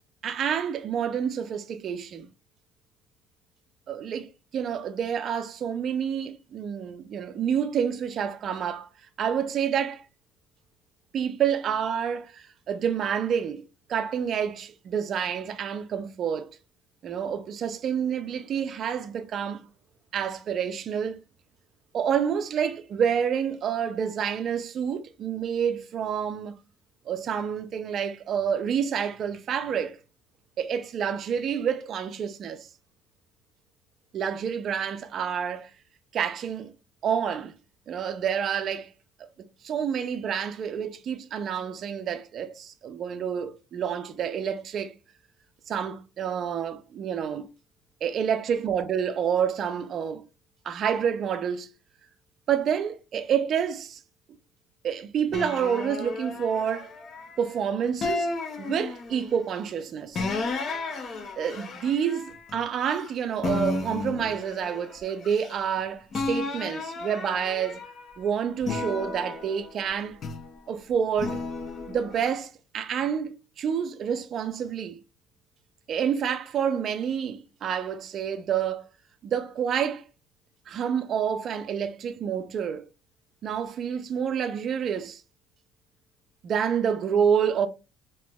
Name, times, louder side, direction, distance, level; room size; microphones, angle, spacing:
voice 1, 0.2-2.3 3.9-8.9 9.2-10.0 11.1-13.6 13.9-16.5 17.0-19.6 20.1-21.2 21.9-26.6 27.1-30.0 30.6-32.7 34.1-35.7 36.1-36.7 37.0-37.5 37.9-38.9 39.2-39.3 39.6-44.9 45.7-47.5 48.0-50.2 50.6-51.7 52.5-54.0 54.8-56.9 57.4-58.3 58.6-60.3 61.4-67.8 68.2-70.2 70.7-71.4 71.9-75.0 75.9-78.9 79.2-80.0 80.7-82.9 83.4-85.2 86.4-87.7, right 8 dB, 40° right, 0.4 m, -28 dB
sound 1, 55.3-57.5 58.0-59.4 60.1-63.1 63.4-65.8 66.1-68.1 68.6-70.6 71.2-72.3, left 3 dB, 35° left, 0.5 m, -33 dB
3.2 x 2.8 x 2.2 m
cardioid pair, 155°, 0 cm